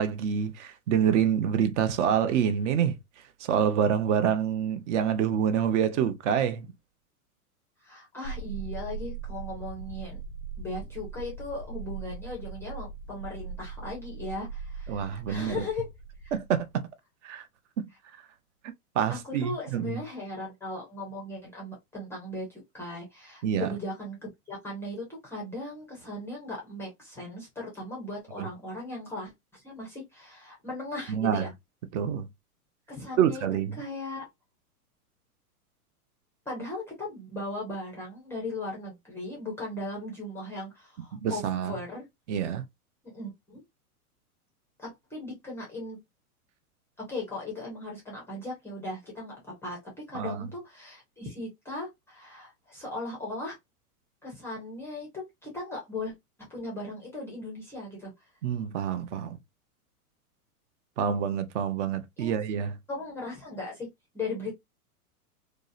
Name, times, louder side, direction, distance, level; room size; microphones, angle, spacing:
voice 1, 0.0-3.0 3.4-6.7 14.9-15.6 16.3-16.8 17.2-17.4 17.8-17.9 19.0-20.0 23.4-23.7 28.4-28.5 31.1-31.4 31.9-32.3 33.2-33.8 41.2-41.7 42.3-42.6 50.1-50.5 58.4-59.4 61.0-62.8, right 8 dB, 50° right, 0.5 m, -27 dB
voice 2, 7.8-10.2 10.6-15.9 16.2-16.4 19.1-24.2 24.5-31.5 32.9-33.4 33.8-34.3 36.5-42.0 43.1-43.6 44.8-46.0 47.0-49.8 50.1-53.6 54.2-56.1 56.5-58.1 62.2-62.3 62.9-63.9 64.1-64.6, left 2 dB, 5° left, 0.4 m, -38 dB
sound 1, 8.2-16.8, right 4 dB, 90° left, 0.6 m, -40 dB
2.7 x 2.0 x 2.4 m
hypercardioid pair, 125°, 45 cm